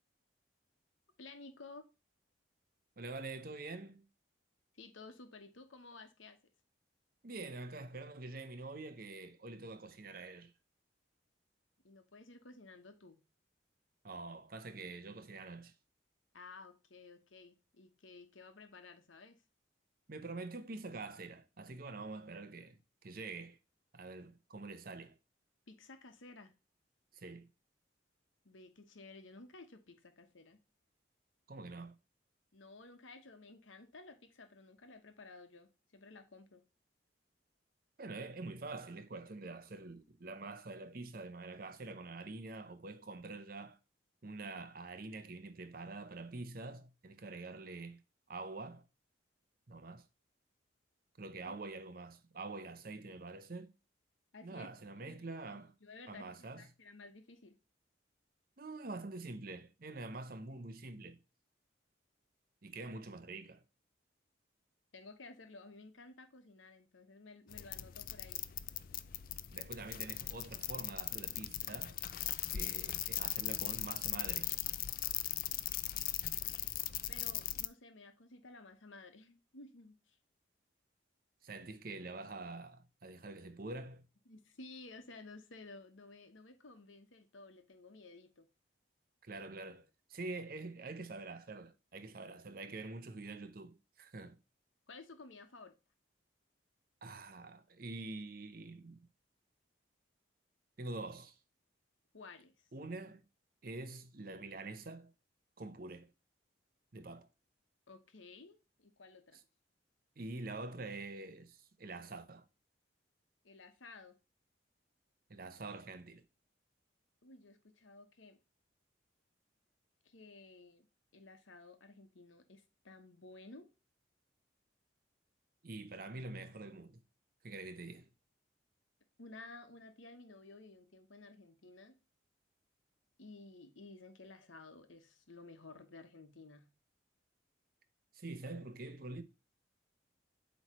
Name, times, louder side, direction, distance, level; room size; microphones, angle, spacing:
voice 1, 1.2-1.8 4.8-6.4 11.8-13.2 16.3-19.4 25.7-26.5 28.4-30.6 32.5-36.6 51.5-51.6 54.3-57.5 64.9-68.4 77.1-80.2 84.3-88.5 94.9-95.7 102.1-102.5 107.9-109.4 113.4-114.1 117.2-118.4 120.0-120.9 121.1-123.7 129.2-131.9 133.2-136.7, left 3 dB, 85° left, 1.1 m, -54 dB
voice 2, 3.0-4.0 7.2-10.5 14.0-15.7 20.1-23.6 23.9-25.2 27.1-27.5 31.5-32.0 38.0-43.8 44.2-48.0 48.3-48.8 49.7-50.1 51.2-53.7 54.4-55.7 56.1-56.7 58.6-61.2 62.6-63.6 69.5-72.0 72.5-74.5 81.4-84.1 89.2-94.4 97.0-99.1 100.8-101.4 102.7-103.2 103.6-105.1 105.6-106.1 106.9-107.3 110.2-112.4 115.3-116.2 125.6-127.0 127.4-128.1 138.1-139.2, right 3 dB, 50° right, 0.7 m, -46 dB
sound 1, 67.5-77.7, left 13 dB, 45° left, 0.3 m, -39 dB
8.3 x 3.2 x 4.2 m
head